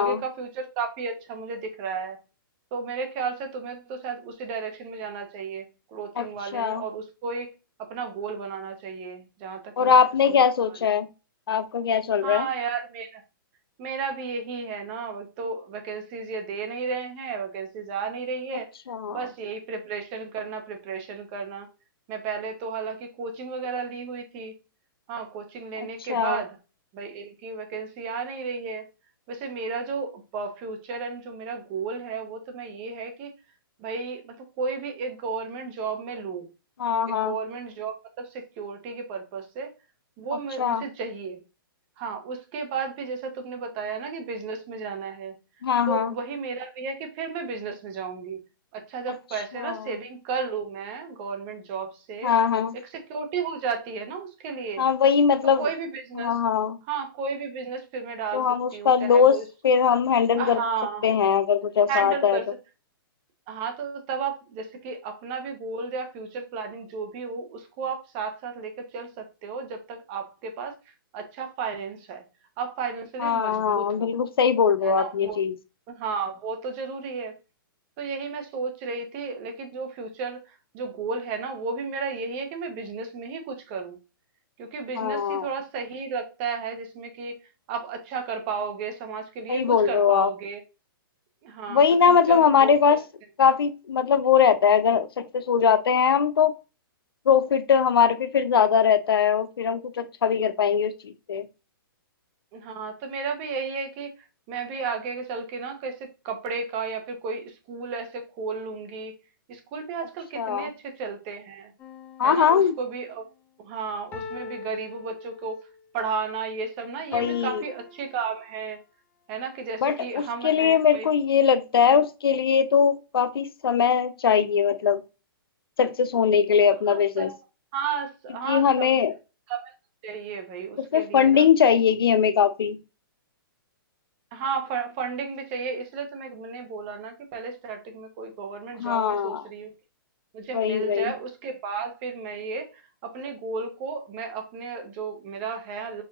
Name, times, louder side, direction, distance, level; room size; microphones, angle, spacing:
voice 1, 0.0-2.2 2.7-7.5 7.8-10.4 12.2-13.2 13.8-18.7 19.1-21.7 22.1-24.5 25.1-26.6 26.9-28.8 29.3-33.3 33.8-36.5 37.0-39.7 40.2-41.4 42.0-45.4 45.9-48.4 48.7-52.3 52.7-54.9 55.6-56.4 56.9-58.5 58.7-59.4 60.4-61.0 61.9-62.5 63.5-70.7 71.1-72.2 72.6-74.1 74.8-75.4 75.9-77.3 78.0-84.0 84.6-87.4 87.7-90.6 91.4-92.7 102.5-104.1 104.5-109.1 109.5-111.7 112.2-113.2 113.6-115.7 115.9-118.8 119.3-121.1 126.9-127.4 127.7-129.0 129.5-129.7 130.0-131.4 134.3-139.7 140.3-146.0, right 5 dB, 30° right, 0.9 m, -33 dB
voice 2, 6.5-6.8 9.8-11.1 11.5-12.5 18.9-19.2 26.1-26.4 36.8-37.4 40.6-40.8 45.6-46.1 49.6-49.8 52.2-52.8 54.8-55.7 56.2-56.8 58.3-59.4 59.6-60.6 61.0-62.4 73.2-75.5 85.0-85.5 89.5-90.3 91.7-93.0 93.4-96.6 97.3-101.5 110.4-110.7 112.2-112.8 117.1-117.6 119.8-125.0 125.8-127.3 128.5-129.2 130.8-132.8 138.8-139.4 140.5-141.1, left 7 dB, 85° left, 0.6 m, -21 dB
sound 1, 111.8-113.1 114.1-115.8 117.1-118.8 119.5-119.6, left 4 dB, 15° left, 0.6 m, -43 dB
4.6 x 2.7 x 3.5 m
hypercardioid pair, 155°, 12 cm